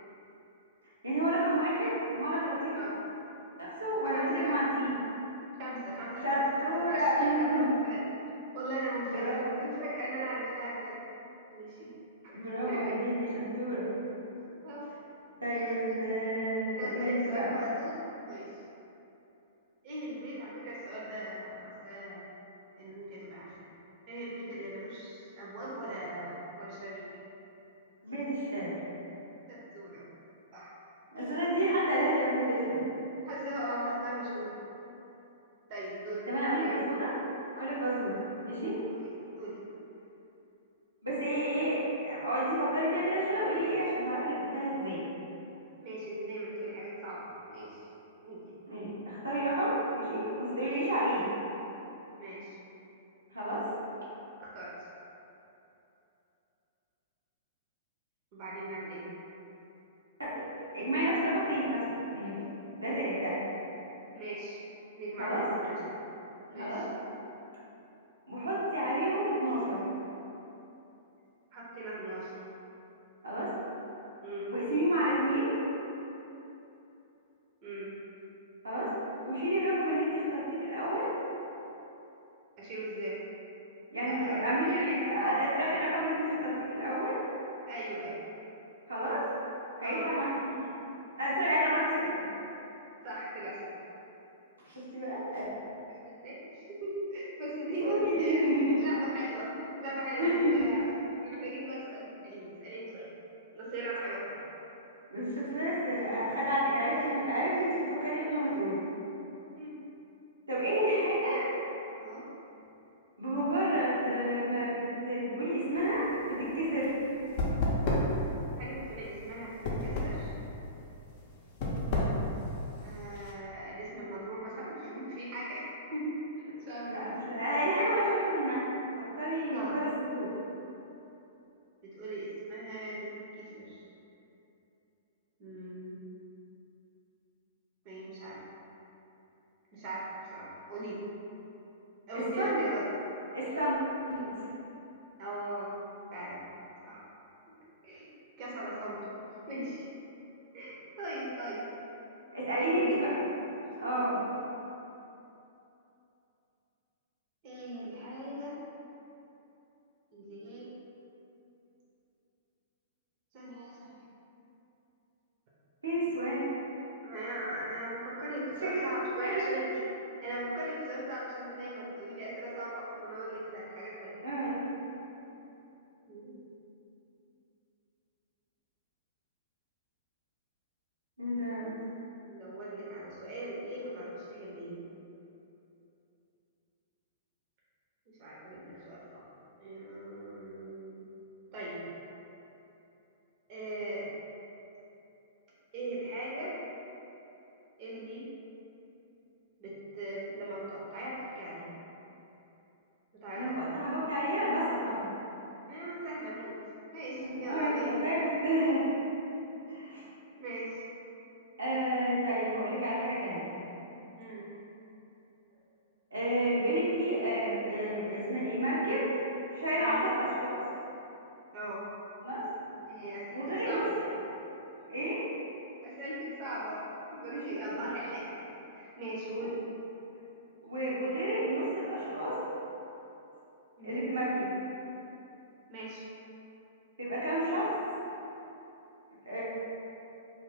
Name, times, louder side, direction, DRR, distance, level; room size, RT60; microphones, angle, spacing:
voice 1, 1.0-2.8 3.6-4.9 6.2-7.7 9.1-9.4 12.3-13.9 15.4-17.5 28.0-28.8 31.1-32.8 36.3-37.1 37.5-38.8 39.3-39.4 41.0-45.0 48.7-51.3 53.3-53.6 60.3-60.5 60.7-61.8 62.1-63.4 65.2-65.4 66.5-66.8 68.3-69.8 73.2-73.5 74.5-75.5 78.6-78.9 79.2-81.1 83.9-87.2 88.9-89.2 89.8-90.6 91.2-92.2 94.7-95.4 97.8-98.8 100.2-100.7 105.1-108.8 110.5-111.3 113.2-116.9 126.8-128.7 129.0-130.3 142.4-142.6 143.3-143.8 144.1-144.5 152.3-153.1 153.8-154.2 165.8-166.4 168.6-168.8 169.2-169.4 174.2-174.6 181.2-181.8 203.4-205.1 207.2-208.9 209.7-210.0 211.6-213.5 216.1-219.1 219.5-220.6 222.2-222.4 223.3-224.1 224.9-225.2 227.3-227.9 229.4-229.5 230.6-232.4 233.8-234.5 237.0-237.7 239.3-239.4, right 1 dB, 90° right, -9 dB, 0.8 m, -30 dB
voice 2, 4.1-4.6 5.6-6.4 6.8-8.0 8.5-11.0 11.5-11.9 12.3-12.9 14.6-14.9 15.5-15.9 16.7-18.6 19.8-22.2 22.8-23.7 24.1-27.1 29.5-30.1 30.5-30.7 31.2-31.3 33.2-34.6 35.7-36.3 36.6-36.9 38.8-39.1 39.4-39.6 45.8-47.9 48.2-48.4 52.2-52.6 54.4-54.7 58.3-59.1 64.1-64.7 65.0-66.0 66.5-66.9 71.5-72.4 74.2-74.5 77.6-77.9 82.6-83.2 84.1-85.4 87.7-88.2 89.8-90.1 93.0-93.7 95.9-96.4 96.7-98.4 98.8-100.9 101.2-103.1 103.5-104.4 109.5-109.8 111.2-111.6 112.0-112.2 116.7-116.9 118.6-120.3 122.8-126.9 127.2-127.3 129.5-129.8 131.8-133.1 133.4-133.9 135.4-136.0 137.8-138.4 139.7-141.0 142.1-142.8 145.2-145.7 146.1-146.4 146.8-147.0 147.8-148.1 148.4-149.1 149.5-149.9 150.5-151.6 152.5-153.0 157.4-158.6 160.1-160.7 163.3-164.0 167.0-169.8 170.2-174.1 176.0-176.4 182.3-184.8 188.2-189.2 189.6-191.0 191.5-191.8 193.5-194.1 195.7-196.6 197.8-198.3 199.6-201.7 203.1-203.7 205.7-206.5 206.9-208.0 210.3-210.8 214.2-214.5 219.8-220.1 221.5-221.8 222.9-224.0 225.8-226.9 227.1-228.4 228.7-229.6 233.8-234.0 235.7-236.1, right 1 dB, 45° right, -6 dB, 0.6 m, -39 dB
sound 1, 115.8-123.3, left 1 dB, 50° left, 0.5 m, -32 dB
2.4 x 2.1 x 3.3 m, 2.9 s
figure-of-eight pair, 110°, 0 cm